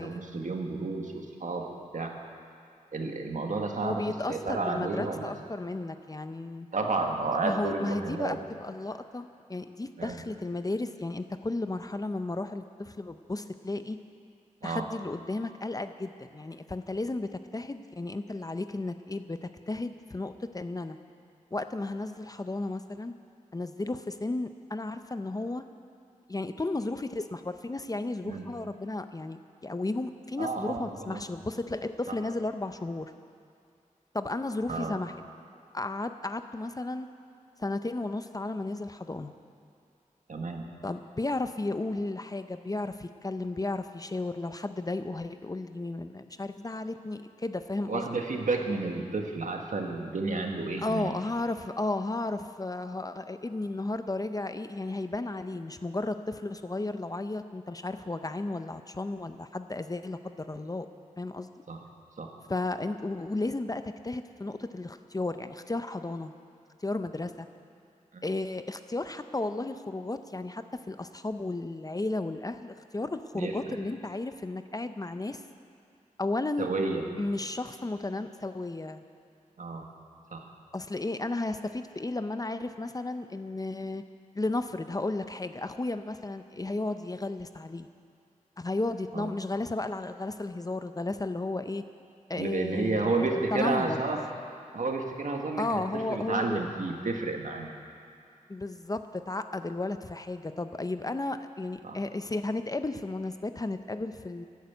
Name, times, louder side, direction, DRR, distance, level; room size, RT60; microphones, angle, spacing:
voice 1, 0.0-1.6 1.9-2.1 2.9-4.0 4.3-5.3 6.7-8.4 10.0-10.2 14.6-14.9 28.2-28.5 30.4-31.2 34.7-35.0 40.3-40.7 47.8-51.2 61.7-61.8 62.2-62.3 68.1-68.3 73.4-73.8 76.6-77.1 79.6-79.9 80.3-80.4 89.1-89.3 92.3-94.2 94.7-97.7 101.8-102.0, right 3 dB, 65° right, 2 dB, 1.6 m, -31 dB
voice 2, 3.8-6.7 7.4-14.0 14.6-21.0 21.5-23.1 23.5-25.6 26.3-33.1 34.1-35.1 35.7-37.1 37.6-39.3 40.8-48.1 50.8-60.9 61.2-61.5 62.5-66.3 66.8-67.5 68.2-75.4 76.2-76.7 77.2-79.0 80.7-84.0 84.4-87.9 88.6-91.8 92.3-94.0 95.6-96.6 98.5-104.4, left 2 dB, 25° left, 9 dB, 0.6 m, -34 dB
13.0 x 11.0 x 8.2 m, 2.4 s
wide cardioid pair, 100°, 14 cm